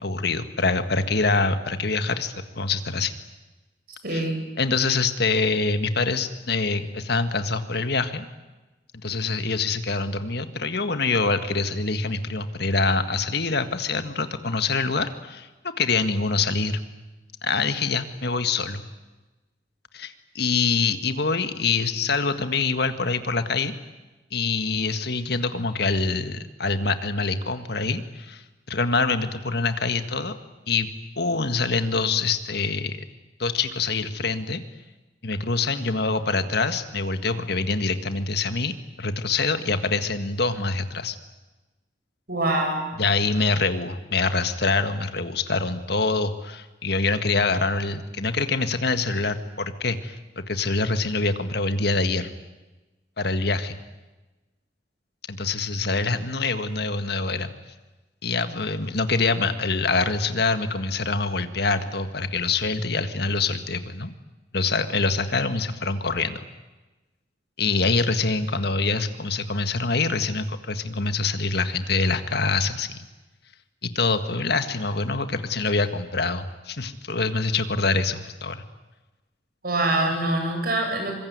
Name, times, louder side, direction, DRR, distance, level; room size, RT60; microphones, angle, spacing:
voice 1, 0.0-3.1 4.1-4.3 4.6-8.3 8.9-15.5 15.8-16.8 17.4-18.8 19.9-23.7 24.3-28.4 28.7-30.3 30.7-30.9 31.2-33.0 33.4-34.6 35.2-41.2 43.0-52.3 53.2-53.8 55.3-57.5 58.2-64.1 64.5-66.4 67.6-73.0 73.8-78.6, left 3 dB, 60° left, 9 dB, 1.8 m, -25 dB
voice 2, 4.0-4.4 42.3-42.9 79.6-81.1, right 2 dB, 55° right, 3 dB, 7.7 m, -24 dB
25.0 x 22.5 x 9.6 m, 1.1 s
head